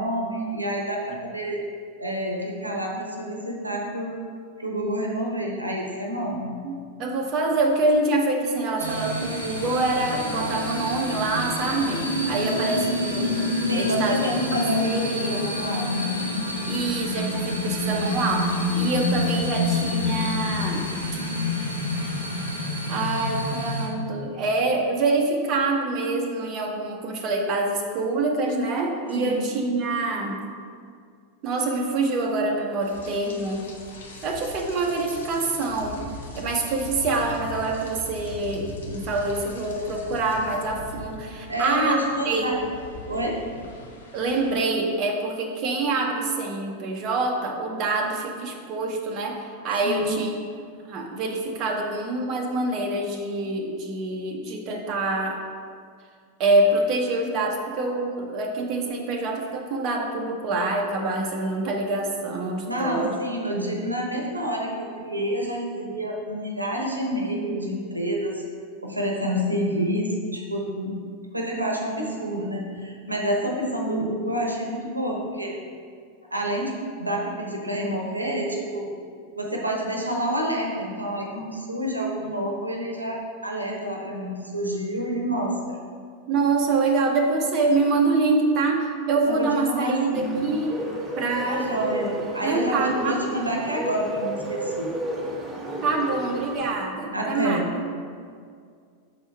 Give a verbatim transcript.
E aí dá para poder, eh, ficar lá para solicitar para o para o Google remover, aí isso é bom. Eu vou fazer, o que eu já tinha feito assim relacionado com o Google era botar meu nome lá, sabe? Aí aparece o estado de e já tinha feito pesquisa manual. E eu também já tinha. Ai, qual é, é verificado mesmo em algum, como eu te falei, bases públicas, né? E eu tinha. Nossa, me fugiu agora a memória o termo. Eu tinha feito uma verificação. É mais superficial, mas ela que você me falou isso, eu vou procurar mais a fundo. É, ah, lembrei. Lembrei, é porque quem abre o C N P J, o dado fica exposto, né? Aí eu tinha verificado algumas maneiras de, de, de tentar é, proteger os dados, porque eu, quem tem C N P J fica com o dado público lá e acaba recebendo muita ligação. De não, sim, eu digo na mesma hora que eu criei, eu já recebi milhares de e-mails de empresas oferecendo serviço, tipo, coisa que eu acho um absurdo, né? Mas essa opção do Google eu achei muito boa, porque além de dar para pedir para remover, tipo, você pode deixar lá um alerta. Então, aí quando surge algo novo, ele já alerta lá para mim que surgiu e mostra. Nossa, legal. Depois você me manda o link, tá? Eu vou dar uma saída aqui para tentar. Eu vou te mandar aqui agora para você. Tá bom, obrigada. Até mais.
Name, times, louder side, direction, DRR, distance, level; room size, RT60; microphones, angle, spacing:
voice 1, 0.0-1.6 2.0-4.2 4.6-6.6 13.7-16.1 29.1-29.5 41.5-42.6 43.0-43.4 49.8-50.1 62.6-68.4 68.8-71.0 71.3-75.6 76.3-78.9 79.4-85.8 89.2-90.4 91.4-94.9 97.1-97.6, equal, 85° right, 0 dB, 0.9 m, -28 dB
voice 2, 6.3-14.2 14.8-15.5 16.7-20.9 22.9-30.4 31.4-33.7 34.2-36.0 36.3-42.6 44.1-50.3 50.8-55.4 56.4-63.1 63.6-63.7 86.3-90.8 91.2-91.8 92.4-93.2 95.8-97.6, right 3 dB, 35° right, 1 dB, 0.8 m, -25 dB
sound 1, 8.8-23.9, left 1 dB, 90° left, 1.0 m, -27 dB
Rain, 32.8-44.6, left 2 dB, 65° left, 0.9 m, -41 dB
Bird, 90.1-96.6, right 1 dB, 15° right, 1.1 m, -32 dB
6.6 x 4.5 x 4.5 m, 2.1 s
figure-of-eight pair, 90°, 0 cm